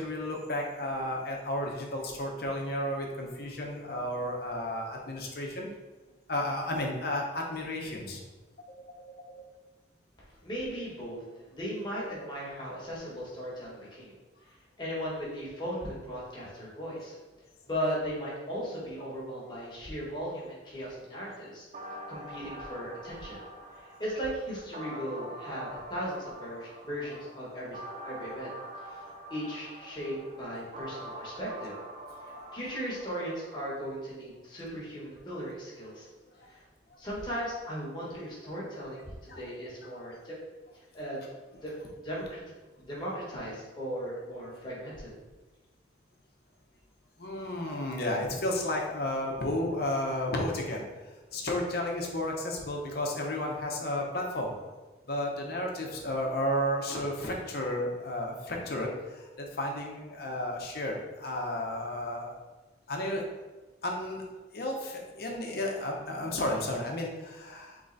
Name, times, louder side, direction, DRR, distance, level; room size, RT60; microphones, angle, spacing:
voice 1, 0.0-5.8 6.3-8.2 21.9-22.0 28.0-28.1 32.3-32.5 39.3-39.6 39.9-40.1 47.2-54.5 55.1-62.3 62.9-63.2 63.8-64.2 64.5-67.8, left 1 dB, 50° left, 0 dB, 0.7 m, -33 dB
voice 2, 10.4-14.1 14.8-17.2 17.7-21.6 22.1-23.4 23.8-28.5 28.8-29.0 29.3-31.7 32.5-36.1 36.5-36.6 37.0-40.4 40.7-41.2 41.5-41.7 42.0-45.1, equal, 25° left, -7 dB, 1.3 m, -37 dB
sound 1, 21.7-33.7, right 1 dB, 35° right, 0.4 m, -45 dB
3.8 x 3.2 x 3.9 m, 1.2 s
head